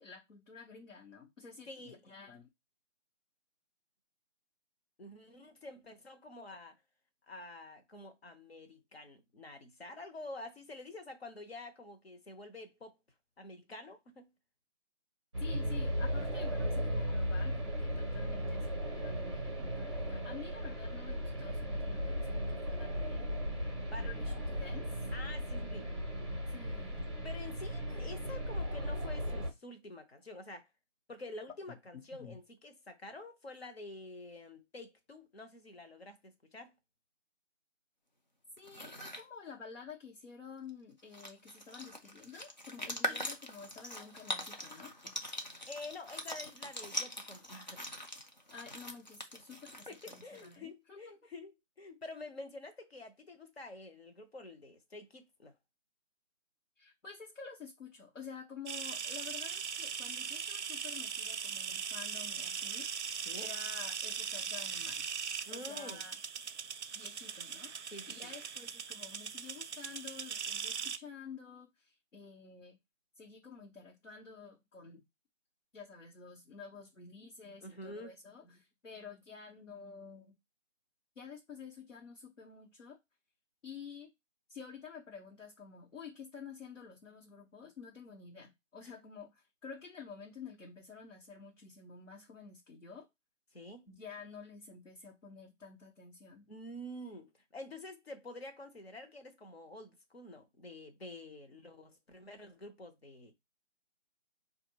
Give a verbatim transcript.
la cultura gringa, ¿no? O sea, sí. sí. Ya... Se empezó como a, a como americanizar, algo así se le dice, o sea, cuando ya como que se vuelve pop americano. Sí, sí, aparte de bueno, se como global, como que totalmente se volvió. A mí la verdad no me gustó, solo que me parece que fuera de Battle to Dance. Ah, sí, sí. Sí. Pero en sí, esa como que no fue su, su última canción, o sea, porque la última canción en sí que sacaron fue la de Take Two. No sé si la lograste escuchar. Sí, fue como la balada que hicieron, eh, que se estaban despidiendo. Como el video era como estaba de un camioncito, ¿no? Eh, no, esa es la de Jetson. Ay, no manches, que súper fácil. Pero me mencionaste que a ti te gusta el grupo el de Stray Kids, ¿no? Pues es que los escucho, o sea, como, la verdad es que cuando yo estaba súper metida como en el fandom y así, ¿sí? Era época Dynamite, o sea, mm. viejito, ¿no? Sí, sí. Y ya después es como, me siguió gustando, lo seguí escuchando, eh, seguí como interactuando con, ya sabes, los nuevos releases uh-huh. y todo eso, pero ya no, ya después de eso ya no supe mucho, y... Si ahorita me preguntas como, uy, ¿qué están haciendo los nuevos grupos? No tengo ni idea. O sea, como, creo que en el momento en el que empezaron a ser muchísimo más jóvenes que yo, ¿sí? Ya no les empecé a poner tanta atención. Mm, entonces te podría considerar que eres como old school, ¿no? De, de los primeros grupos de,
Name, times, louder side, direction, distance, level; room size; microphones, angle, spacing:
voice 1, 0.0-2.5 15.4-23.3 24.0-25.1 26.4-27.0 32.1-32.4 38.6-45.1 48.5-51.1 56.8-65.1 65.5-66.2 66.9-67.7 68.1-72.8 73.2-75.0 75.7-80.4 81.1-83.0 83.6-84.1 84.5-93.1 93.9-96.5, left 5 dB, 75° left, 1.3 m, -50 dB
voice 2, 1.7-2.0 5.0-6.7 7.3-12.9 13.4-14.3 23.8-24.2 25.1-25.9 27.2-30.7 31.1-36.7 43.1-43.2 45.7-47.8 49.9-55.5 63.3-63.5 65.4-66.0 67.9-68.3 77.6-78.1 88.8-88.9 93.5-93.9 96.5-103.3, left 2 dB, 55° left, 1.0 m, -48 dB
sound 1, 15.3-29.5, equal, 25° right, 0.7 m, -36 dB
sound 2, 38.6-39.2 40.7-40.8 41.0-50.5, equal, 35° left, 0.6 m, -42 dB
sound 3, 58.7-71.0, right 7 dB, 65° right, 0.5 m, -40 dB
4.5 x 2.5 x 3.0 m
figure-of-eight pair, 165°, 37 cm